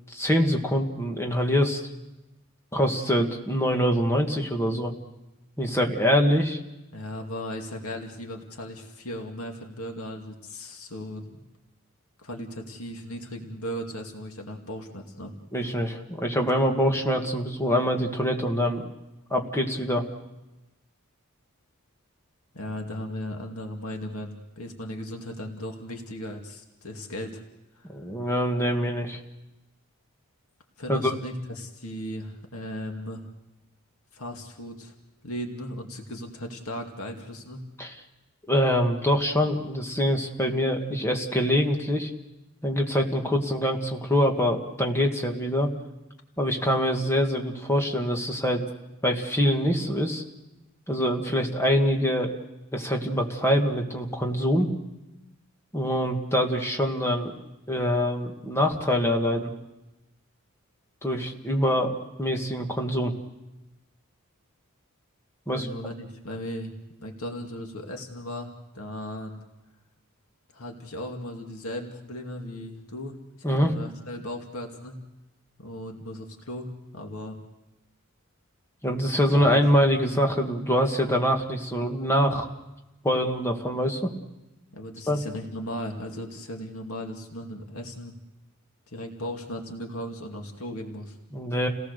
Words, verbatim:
zehn Sekunden inhalierst, kostet neun Euro neunzig oder so. Ich sag ehrlich, Ja, aber ich sag ehrlich, lieber bezahle ich vier Euro mehr für einen Burger, als jetzt so qualitativ niedrigen Burger zu essen, wo ich danach Bauchschmerzen habe. ich nicht. Ich habe einmal Bauchschmerzen, besuche einmal die Toilette und dann ab geht's wieder. Ja, da haben wir andere Meinungen. Mir ist meine Gesundheit dann doch wichtiger als das Geld. Ja, nee, mir nicht. Also, Findest du nicht, dass die ähm, Fastfood-Läden unsere Gesundheit stark beeinflussen? ähm, doch schon. Das Ding ist bei mir, ich esse gelegentlich. Dann gibt's halt einen kurzen Gang zum Klo, aber dann geht's ja wieder. Aber ich kann mir sehr, sehr gut vorstellen, dass es halt bei vielen nicht so ist. Also vielleicht einige es halt übertreiben mit dem Konsum und dadurch schon dann äh, Nachteile erleiden durch übermäßigen Konsum. Weißt Also, wenn ich bei McDonald's oder so essen war, dann hatte ich auch immer so dieselben Probleme wie du. Ich du? habe immer Mhm. schnell Bauchschmerzen und muss aufs Klo, aber Ja, das ist ja so eine einmalige Sache. Du, du hast ja danach nicht so Nachfolgen davon, weißt du? Aber das ist ja nicht normal. Also das ist ja nicht normal, dass du nach einem Essen direkt Bauchschmerzen bekommst und aufs Klo gehen musst. Nee.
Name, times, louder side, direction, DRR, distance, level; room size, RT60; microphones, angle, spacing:
voice 1, 0.1-1.8 2.7-4.9 5.6-6.6 15.5-18.9 19.3-20.0 27.9-29.2 30.9-31.1 37.8-37.9 38.5-42.1 42.6-45.7 46.4-48.6 49.0-50.2 50.9-52.4 52.7-54.7 55.7-57.3 57.7-59.5 61.0-63.1 65.5-65.7 73.4-73.7 78.8-82.5 83.0-84.1 85.1-85.2 91.3-91.7, equal, 10° left, 2 dB, 1.9 m, -24 dB
voice 2, 6.9-11.4 12.2-15.3 22.5-27.4 27.8-28.0 30.8-33.2 34.1-34.9 35.2-37.6 65.5-66.7 67.0-69.4 70.5-75.0 75.6-77.4 79.3-79.6 84.7-88.1 88.9-91.2, equal, 80° left, 2 dB, 2.4 m, -37 dB
29.5 x 18.0 x 6.8 m, 0.99 s
head